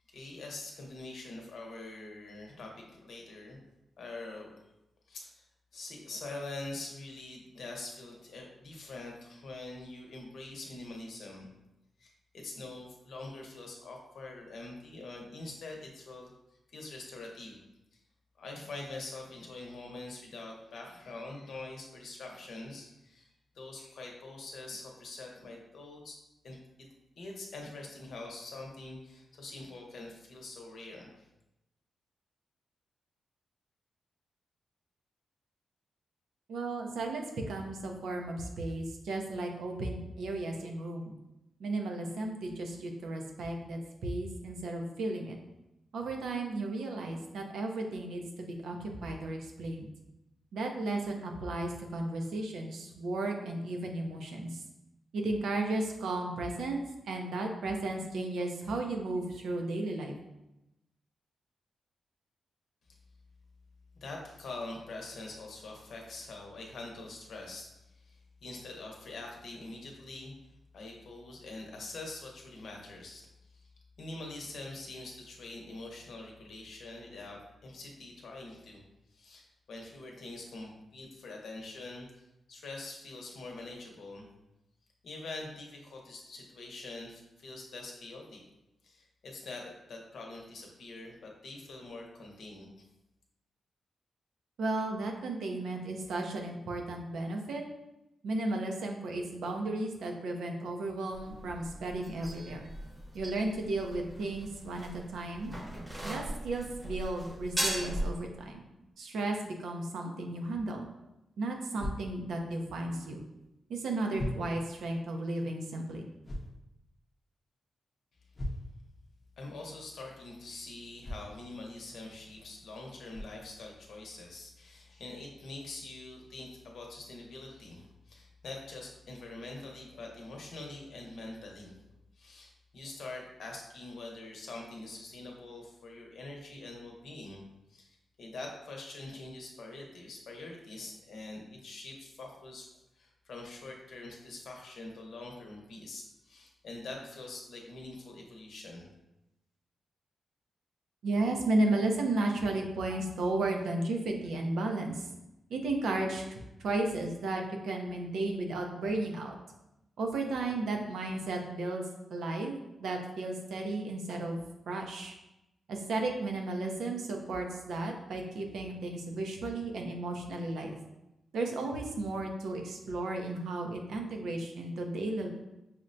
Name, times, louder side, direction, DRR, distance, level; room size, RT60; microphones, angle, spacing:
voice 1, 0.1-3.6 4.0-4.5 5.1-5.4 5.7-11.5 12.0-16.3 16.7-17.6 17.9-18.0 18.4-23.3 23.5-26.2 26.4-26.9 27.1-31.1 63.9-67.7 68.0-70.3 70.7-73.6 74.0-78.8 79.1-82.2 82.5-84.3 85.0-88.4 88.8-92.7 119.4-131.7 132.2-137.4 137.7-142.7 143.0-148.9, left 2 dB, 75° left, 1 dB, 0.7 m, -44 dB
voice 2, 36.5-41.1 41.6-45.4 45.9-49.9 50.5-54.5 55.1-60.2 94.6-97.6 98.2-102.6 103.1-105.5 106.0-108.6 109.0-110.8 111.4-113.2 113.7-116.1 151.0-155.1 155.5-159.3 160.0-161.8 162.1-164.4 164.7-165.1 165.7-170.8 171.3-175.3, right 2 dB, 90° right, 2 dB, 0.5 m, -34 dB
sound 1, 101.1-108.2, right 1 dB, 20° right, 0.8 m, -39 dB
sound 2, 111.8-112.0 113.4-113.5 114.1-114.4 116.2-116.5 118.3-118.8 121.0-121.3 122.4-122.5 123.1-123.3, left 1 dB, 35° left, 0.6 m, -37 dB
5.7 x 2.1 x 2.5 m, 0.91 s
cardioid pair, 95°, 0 cm